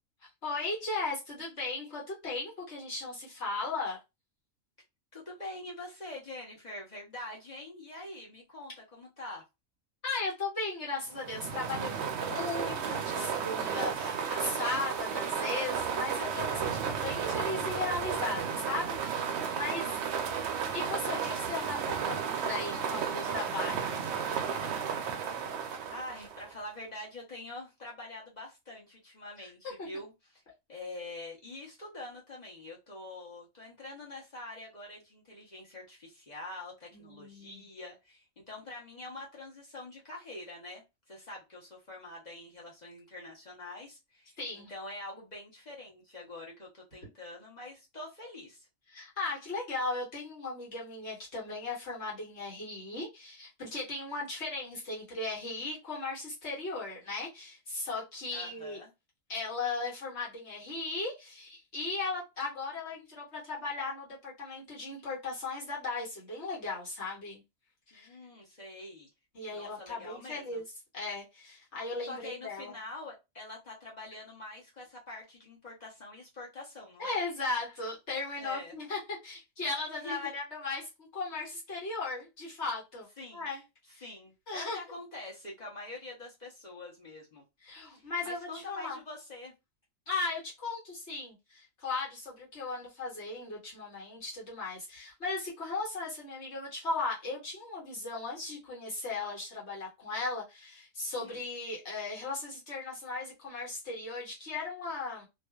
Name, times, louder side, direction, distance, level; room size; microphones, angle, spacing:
voice 1, 0.4-4.0 10.0-20.0 20.7-24.0 29.4-29.5 29.8-29.9 36.9-37.6 44.4-44.7 48.9-58.8 59.3-67.4 67.9-68.2 69.3-70.6 70.9-72.7 77.0-83.1 83.3-83.6 84.0-84.1 84.5-84.8 87.6-89.0 90.1-105.3, left 3 dB, 60° left, 1.3 m, -37 dB
voice 2, 5.1-9.4 19.8-20.5 25.9-30.4 30.7-48.7 58.3-58.9 67.9-69.1 69.5-70.6 72.0-77.2 78.4-78.7 80.0-80.3 83.2-83.5 83.9-87.4 87.8-89.5 101.2-101.4, left 2 dB, 35° left, 0.9 m, -45 dB
sound 1, 11.1-26.6, right 7 dB, 65° right, 0.7 m, -33 dB
2.5 x 2.4 x 2.3 m
omnidirectional pair, 1.4 m